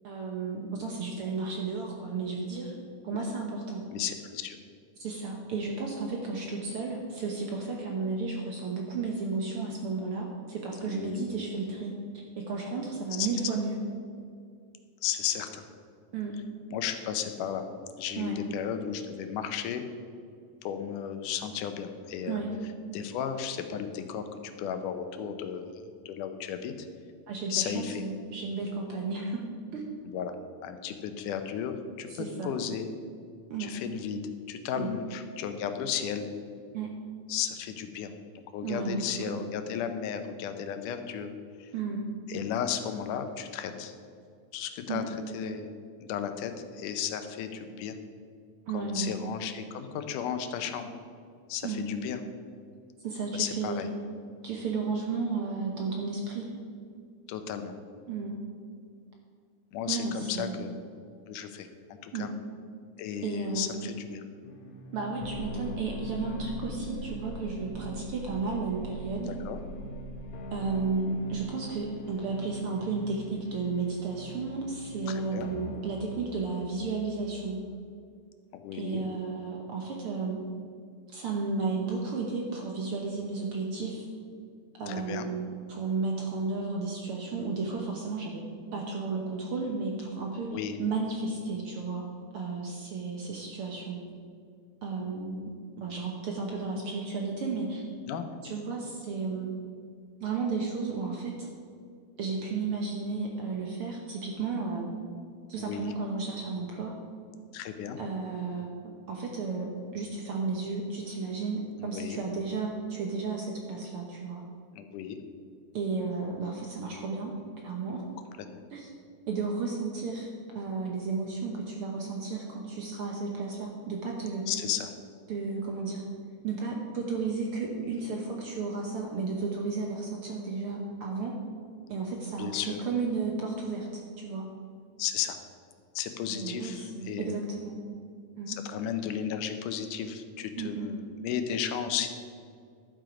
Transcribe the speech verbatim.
Hem, pourtant c'est juste aller marcher dehors quoi, mais je veux dire, pour moi c'est important. Mais c'est précieux. C'est ça et je pense qu'en fait quand je suis toute seule, c'est aussi pour ça qu'à mon avis je ressens beaucoup mes émotions à ce moment-là, c'est parce que je médite et je fais le tri et quand je rentre, ça va mille fois mieux. C'est certain. Mmh. Moi, je suis passé par là. J'ai eu des Ouais. périodes où je devais marcher pour me sentir bien et heu, Ouais. des fois, je sais pas le décor que tu peux avoir autour de de là où tu habites, Ah j'ai de la ça y chance, fait. heu, j'ai une belle campagne. Voilà, un petit peu de verdure, tu peux C'est te ça. poser, tu Ouais. fais le vide, tu Mmh. t'allonges, tu regardes le ciel. Mmh. Ça fait du bien. Donc Ouais, regardez le de ciel, fou. regardez la mer, regardez la verdure Mmh. et là, à ce moment-là, tu traites tout ce que tu as à Ouais. traiter dans la tête et ça fait du bien. Quand Ouais, de c'est fou. rangé, comme quand tu ranges ta chambre, ça fait Mmh. du bien. C'est ça, Bah, tu c'est pareil. fais tu fais le rangement, heu, dans ton esprit. Totalement. Mmh. Moi, Ouais, c'est non, comme ça c'est que je fais, en tout cas Mmh et et ça me fait heu du bien. bah, ouais, tu m'étonnes et il y avait un truc aussi, tu vois, que je pratiquais pas mal à une période. D'accord. Hem, je pense qu'on peut appeler ça un peu une technique de méditation, c'est, Très bien. hem, la technique de la visualisation et Oui. heu, en fait, hem, ça m'a beaucoup aidé pour visualiser mes objectifs, Très bien. hem, pour mettre en œuvre des situations où des fois forcément j'avais pas toujours le contrôle, mais pour un peu Oui. manifester, tu vois, heu, ces ces situations. Hem, bon, je rentre peut-être un peu dans la spiritualité, mais Non. tu vois, c'est, mmh, vraiment des choses où en fait, j'ai pu m'imaginer, heu, le faire. Typiquement, heu, tout simplement Oui. quand je recherche un emploi, Très bien. heu, en fait, heu, juste tu fermes les yeux, tu t'imagines comme si tu Oui. as déjà tu es déjà à cette place-là, tu vois? Oui. Et heu, bah, en fait, ça marche trop bien, clairement Complètement. et de ressentir, heu, les émotions que tu vas ressentir quand tu seras à cette place-là. De pas te C'est ça. te comment dire? Ne pas t'autoriser qu'une seule fois que tu auras ça, mais de t'autoriser à les ressentir déjà avant et en fait, ça Bien crée sûr. comme une porte ouverte, tu vois? C'est ça. C'est Et oui, positif c et heu, exactement. Mmh. ça te ramène de l'énergie positive. Tu te Mmh mh. mets des chances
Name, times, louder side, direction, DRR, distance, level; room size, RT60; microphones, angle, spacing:
voice 1, 0.0-2.7 3.0-3.8 5.0-11.9 12.3-13.8 16.1-16.3 18.2-18.4 22.2-22.5 27.3-29.4 29.7-29.8 32.1-32.5 33.5-33.7 34.8-34.9 36.7-36.9 38.6-39.4 41.7-42.0 44.9-45.1 48.7-49.1 51.6-51.8 53.0-53.8 54.4-56.5 58.1-58.4 59.9-60.6 62.1-62.3 63.2-63.9 64.9-69.3 70.5-77.6 78.7-80.4 81.1-84.1 84.8-88.4 88.7-90.5 90.8-92.0 92.3-94.0 94.8-95.5 95.8-97.8 98.4-99.5 100.2-101.5 102.2-104.9 105.5-106.9 108.0-109.7 109.9-114.4 115.7-117.3 117.6-118.0 118.7-118.9 119.3-120.3 120.5-124.4 125.3-126.0 126.4-131.3 131.9-134.5 136.3-137.8 138.4-138.6 140.6-140.9, right 4 dB, 65° right, 0 dB, 1.5 m, -33 dB
voice 2, 3.9-4.6 10.8-11.3 13.1-13.3 15.0-15.7 16.7-17.6 18.0-19.8 20.6-22.4 22.9-24.3 24.6-26.9 27.5-28.0 30.0-30.3 30.6-32.9 33.6-36.3 37.3-38.1 38.5-41.3 41.6-41.7 42.3-43.9 44.5-45.7 46.0-47.9 48.7-50.9 51.5-52.2 53.3-53.9 57.3-57.7 59.7-60.7 61.3-62.3 63.0-64.2 69.3-69.6 75.1-75.5 78.5-79.0 84.9-85.3 90.5-90.7 98.1-98.4 105.6-105.9 107.5-108.0 111.8-112.2 114.7-115.2 124.5-124.9 132.4-132.8 135.0-135.4 136.0-137.3 138.5-142.1, left 8 dB, 90° left, 8 dB, 2.3 m, -34 dB
sound 1, 64.4-77.8, equal, 60° left, 1.5 m, -42 dB
12.0 x 7.7 x 5.1 m, 2.2 s
omnidirectional pair, 3.6 m